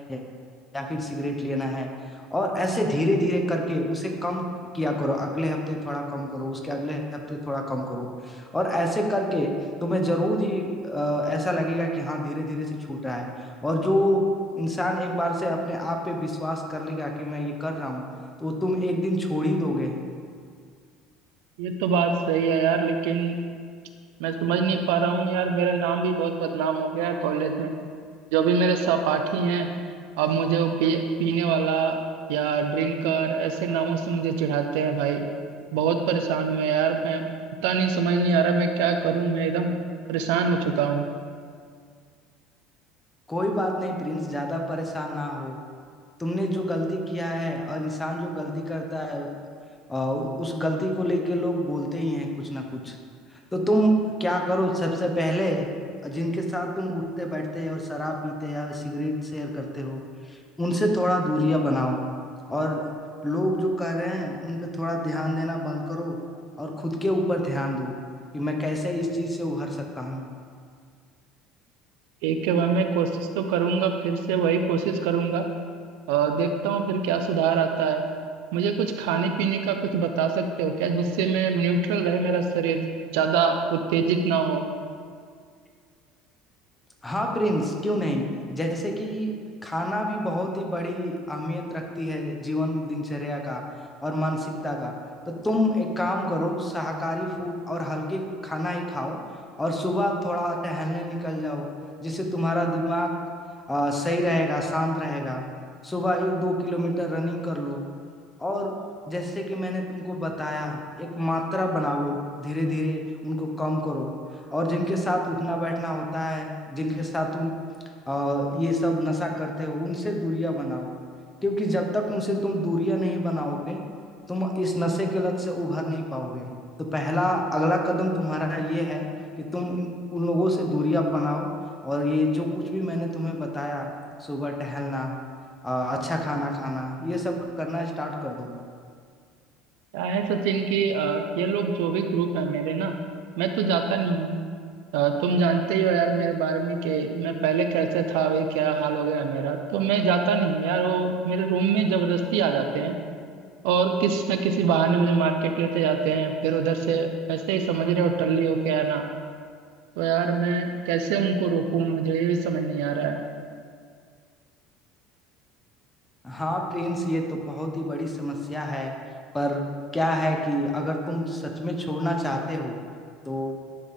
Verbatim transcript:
या फिर सिगरेट लेना है, और ऐसे धीरे धीरे करके उसे कम किया करो। अगले हफ्ते थोड़ा कम करो, उसके अगले हफ्ते थोड़ा कम करो, और ऐसे करके तुम्हें ज़रूर ही ऐसा लगेगा कि हाँ धीरे धीरे से छूट रहा है। और जो इंसान एक बार से अपने आप पे विश्वास कर लेगा कि मैं ये कर रहा हूँ, तो तुम एक दिन छोड़ ही दोगे। ये तो बात सही है यार, लेकिन मैं समझ नहीं पा रहा हूँ यार, मेरा नाम भी बहुत बदनाम हो गया है कॉलेज में। जो भी मेरे सहपाठी हैं अब मुझे वो पी, पीने वाला या ड्रिंकर ऐसे नामों से मुझे चिढ़ाते हैं भाई। बहुत परेशान हुए यार, मैं पता नहीं, समझ नहीं आ रहा मैं क्या करूँ, मैं एकदम परेशान हो चुका हूँ। कोई बात नहीं प्रिंस, ज़्यादा परेशान ना हो। तुमने जो गलती किया है, और इंसान जो गलती करता है उस गलती को लेके लोग बोलते ही हैं कुछ ना कुछ। तो तुम क्या करो, सबसे पहले जिनके साथ तुम उठते बैठते हैं और शराब पीते या सिगरेट शेयर करते हो, उनसे थोड़ा दूरियां बनाओ, और लोग जो कह रहे हैं उन पर थोड़ा ध्यान देना बंद करो, और खुद के ऊपर ध्यान दो कि मैं कैसे इस चीज़ से उभर सकता हूँ। एक के बाद मैं कोशिश तो करूँगा, फिर से वही कोशिश करूँगा, और देखता हूँ फिर क्या सुधार आता है। मुझे कुछ खाने पीने का कुछ बता सकते हो क्या, जिससे मैं न्यूट्रल रहे मेरा शरीर, ज़्यादा उत्तेजित ना हो? हाँ प्रिंस, क्यों नहीं। जैसे कि खाना भी बहुत ही बड़ी अहमियत रखती है जीवन दिनचर्या का और मानसिकता का। तो तुम एक काम करो, शाकाहारी फूड और हल्के खाना ही खाओ, और सुबह थोड़ा टहलने निकल जाओ, जिससे तुम्हारा दिमाग सही रहेगा, शांत रहेगा। सुबह एक दो किलोमीटर रनिंग कर लो, और जैसे कि मैंने तुमको बताया एक मात्रा बना लो, धीरे धीरे उनको कम करो। और जिनके साथ उठना बैठना होता है, जिनके साथ तुम ये सब नशा करते हो, उनसे दूरियां बनाओ, क्योंकि जब तक उनसे तुम दूरियां नहीं बनाओगे तुम इस नशे के लत से उभर नहीं पाओगे। तो पहला अगला कदम तुम्हारा ये है कि तुम उन लोगों से दूरियां बनाओ, और ये जो कुछ भी मैंने तुम्हें बताया, सुबह टहलना, अच्छा खाना खाना, ये सब करना स्टार्ट कर दो। क्या है सचिन कि ये लोग जो भी ग्रुप है मेरे ना, मैं तो जाता नहीं। तुम जानते ही हो यार मेरे बारे में कि मैं पहले कैसे था, अभी क्या हाल हो गया मेरा। तो मैं जाता नहीं यार, वो मेरे रूम में ज़बरदस्ती आ जाते हैं, और किसी न किसी बहाने मुझे मार्केट लेते जाते हैं, फिर उधर से ऐसे ही समझ रहे हो टल्ली हो के आना। तो यार मैं कैसे उनको रोकूं, मुझे ये भी समझ नहीं आ रहा है। हाँ प्रिंस, ये तो बहुत ही बड़ी समस्या है, पर क्या है कि अगर तुम सच में छोड़ना चाहते हो तो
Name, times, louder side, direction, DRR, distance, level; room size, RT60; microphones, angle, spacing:
voice 1, 0.7-1.9 2.3-4.5 4.7-9.6 9.8-14.3 14.6-18.1 18.4-20.0 43.3-45.6 46.2-49.3 49.9-53.0 53.5-55.7 56.0-62.0 62.5-62.8 63.2-66.2 66.6-68.0 68.3-70.3 87.0-89.3 89.6-93.6 94.0-94.9 95.3-99.2 99.6-101.7 102.0-103.1 103.7-105.5 105.8-107.9 108.4-108.7 109.1-114.1 114.5-117.6 118.1-120.9 121.4-123.9 124.3-126.5 126.8-129.1 129.4-131.5 131.8-133.9 134.2-135.2 135.6-138.5 166.2-168.9 169.3-169.6 169.9-172.8 173.2-173.5, equal, 10° left, 2 dB, 0.8 m, -27 dB
voice 2, 21.6-23.3 24.2-27.7 28.3-29.7 30.2-32.0 32.3-35.2 35.7-37.2 37.6-39.7 40.1-41.0 72.2-73.1 73.4-75.4 76.1-78.0 78.5-82.8 83.1-84.7 139.9-142.9 143.4-144.4 144.9-153.0 153.6-159.0 160.0-163.2, right 6 dB, 85° right, 6 dB, 0.6 m, -24 dB
10.5 x 4.1 x 3.6 m, 2.1 s
cardioid pair, 145°, 0 cm